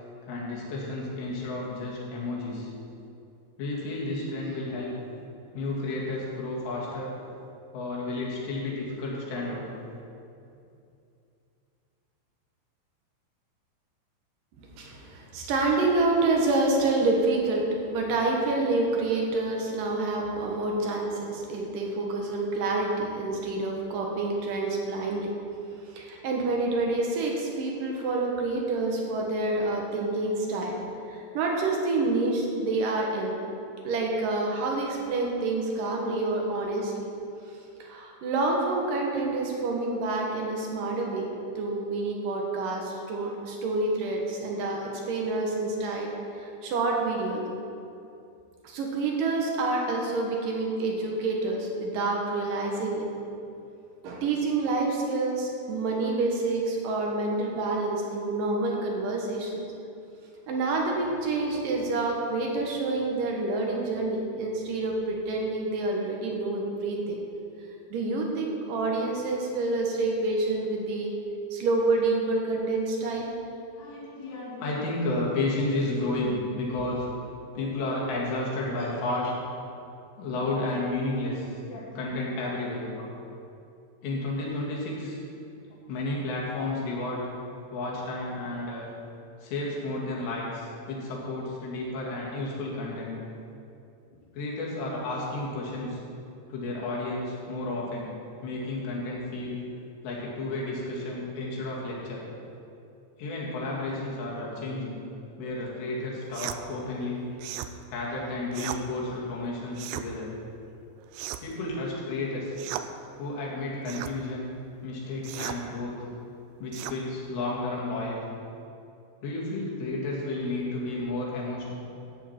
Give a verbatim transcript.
and discussions instead of just emojis. Do you feel this trend will help new creators grow faster, or will it still be difficult to stand out? Standing out is uh, still difficult, but I feel new creators now have uh, more chances if they focus on clarity instead of copying trends blindly. In twenty twenty-six, people follow creators for their uh, thinking style, not just the niche they are in, like uh, how they explain things calmly or honestly. Long form content is forming back in a smarter way through mini podcasts, sto- story threads, and uh, explainers inside short videos. So, creators are also becoming educators without realizing it, teaching life skills, money basics, or mental balance through normal conversations. Another big change is uh, creators showing their learning journey instead of pretending they already know everything. Do you think audiences will stay patient with the slower, deeper content style? I think uh, patience is growing because people are exhausted by fast, loud, and meaningless content everywhere. In twenty twenty-six, many platforms reward watch time and uh, saves more than likes, which supports deeper and useful content. Creators are asking questions to their audience more often, making content feel like a two way discussion instead of lecture. Even collaborations are uh, changing, where uh, creators talk openly rather than doing forced promotions together. People trust creators who admit confusion, mistakes, and growth, which builds long term loyalty. Do you feel creators will need to be more emotional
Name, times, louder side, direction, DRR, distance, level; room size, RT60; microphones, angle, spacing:
voice 1, 0.3-2.7 3.6-4.9 5.5-7.1 7.7-9.7 73.8-77.1 77.5-79.3 80.2-83.1 84.0-85.2 85.9-87.3 87.7-88.9 89.4-93.2 94.3-96.0 96.5-98.1 98.4-99.6 100.0-102.2 103.2-105.0 105.4-107.3 107.9-110.3 111.4-112.6 113.2-114.5 114.8-115.9 116.6-118.2 119.2-121.7, left 2 dB, 75° left, -4 dB, 4.2 m, -32 dB
voice 2, 14.8-25.3 25.9-30.8 31.1-33.4 33.8-36.9 37.8-41.3 41.6-47.4 48.6-53.1 54.0-59.6 60.5-67.2 67.9-71.1 71.5-73.3, right 2 dB, 65° right, 0 dB, 2.3 m, -28 dB
sound 1, 106.3-106.6 107.4-107.7 108.5-108.8 109.7-110.1 111.1-111.6 112.6-112.9 113.9-114.2 115.2-115.6 116.7-117.0, right 12 dB, 85° right, 2.5 m, -36 dB
14.0 x 9.0 x 4.4 m, 2.6 s
omnidirectional pair, 5.1 m